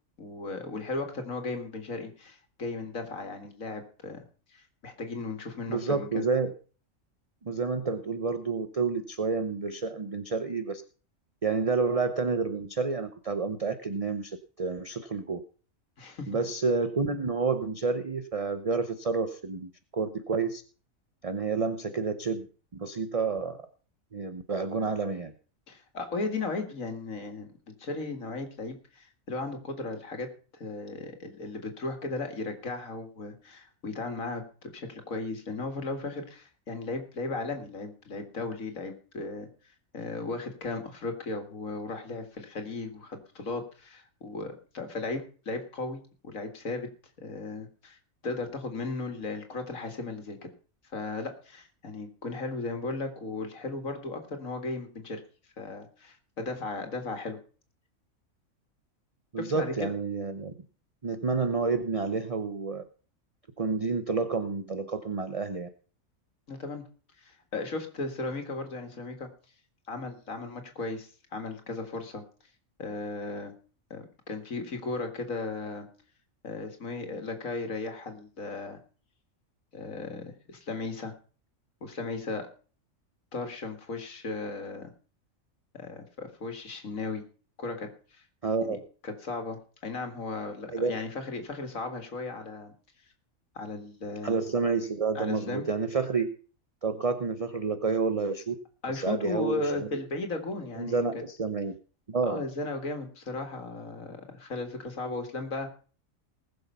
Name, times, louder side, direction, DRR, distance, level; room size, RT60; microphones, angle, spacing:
voice 1, 0.2-4.2 4.5-6.3 16.0-16.3 25.7-30.3 30.5-39.5 39.9-46.9 47.2-50.5 50.9-55.2 55.6-57.4 59.4-59.9 66.5-66.8 67.2-69.3 69.9-72.2 72.8-73.5 73.9-75.9 76.4-78.8 79.7-81.1 81.8-82.5 83.3-84.9 85.7-87.2 87.6-88.2 88.6-88.8 89.0-92.7 93.5-94.4 95.1-95.7 98.8-101.2 102.2-105.7, left 3 dB, 75° left, 6 dB, 2.4 m, -36 dB
voice 2, 5.7-6.5 7.4-10.8 11.4-15.4 16.3-20.6 21.2-22.5 22.7-23.6 24.1-25.3 59.3-60.5 61.0-62.8 63.6-65.7 88.4-88.8 90.7-90.9 94.2-96.4 96.8-98.5 98.9-99.9 100.8-101.8 102.1-102.4, right 4 dB, 30° right, 10 dB, 0.7 m, -29 dB
19.5 x 6.7 x 5.5 m, 0.40 s
omnidirectional pair, 1.4 m